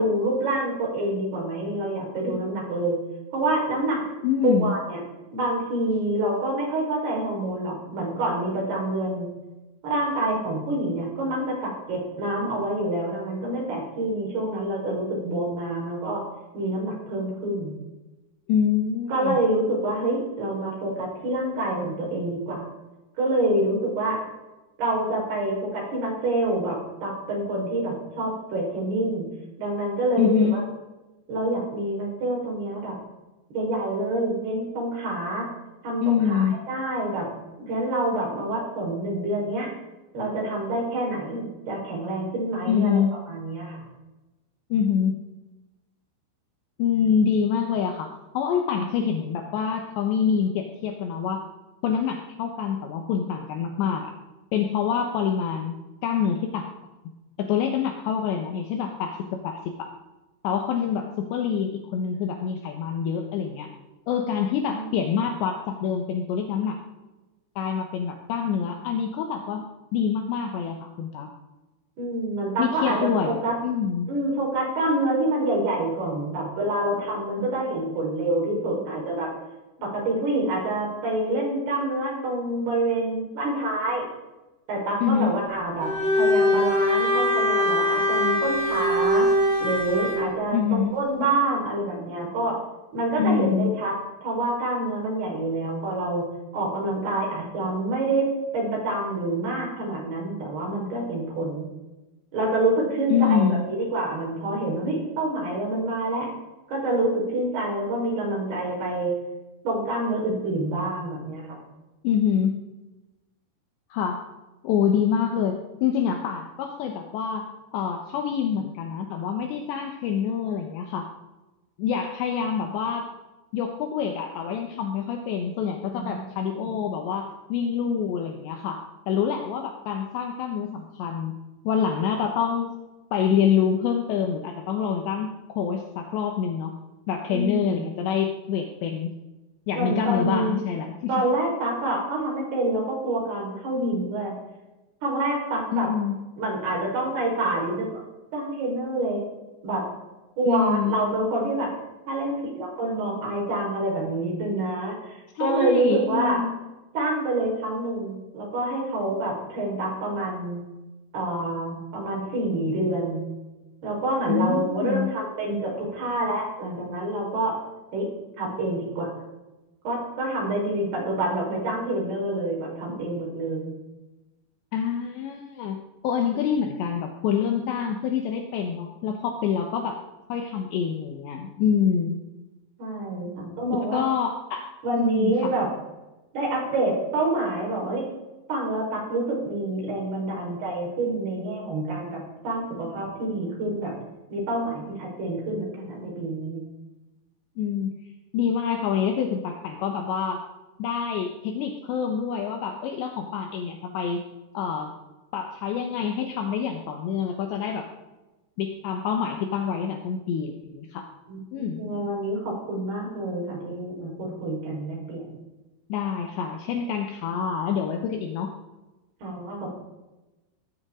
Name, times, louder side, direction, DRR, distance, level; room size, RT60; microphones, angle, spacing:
voice 1, 0.0-3.0 3.3-4.0 4.4-5.0 5.3-9.3 9.8-16.2 16.5-17.8 19.1-22.6 23.2-24.2 24.8-29.3 29.6-30.6 31.3-33.0 33.5-35.5 35.8-37.3 37.6-39.7 40.1-43.8 64.6-64.9 72.0-73.5 74.1-79.3 79.8-84.0 84.7-89.3 89.6-92.6 92.9-96.2 96.5-101.7 102.3-106.3 106.7-109.1 109.6-111.6 125.9-126.2 126.5-126.7 137.3-137.9 139.7-140.6 141.1-144.3 145.0-145.9 146.4-148.0 148.3-149.3 149.6-149.9 150.4-151.7 152.1-156.4 156.9-160.6 161.1-163.2 163.8-167.6 167.9-168.1 168.4-169.1 169.8-173.7 182.8-184.0 184.8-185.7 186.3-188.1 188.5-193.9 194.3-196.6 211.3-215.3 219.2-219.7, right 2 dB, 55° right, -2 dB, 6.5 m, -27 dB
voice 2, 4.2-4.8 18.5-19.4 30.2-30.6 36.0-36.6 42.7-43.1 44.7-45.2 46.8-51.4 51.8-54.1 54.5-56.7 57.5-59.2 59.4-59.9 60.4-63.7 64.1-66.8 67.6-69.6 69.9-71.3 72.6-73.3 73.6-74.1 85.0-85.3 90.5-91.0 93.2-93.7 103.1-103.6 112.0-112.5 113.9-114.2 114.6-117.4 117.7-121.1 121.8-123.1 123.5-131.3 131.6-132.7 133.1-135.3 135.6-136.7 137.1-139.1 139.7-141.1 145.7-146.1 150.5-151.0 155.3-156.6 164.3-165.1 174.7-175.8 176.0-180.0 180.3-182.2 183.9-184.7 185.0-185.5 197.6-197.9 198.3-200.4 200.8-204.2 204.5-204.9 205.3-207.8 208.6-211.1 211.5-211.9 215.9-218.5, left 7 dB, 75° left, 3 dB, 3.2 m, -26 dB
Bowed string instrument, 85.8-90.3, left 1 dB, 10° right, 5.0 m, -22 dB
18.0 x 15.0 x 3.8 m, 1.1 s
omnidirectional pair, 5.5 m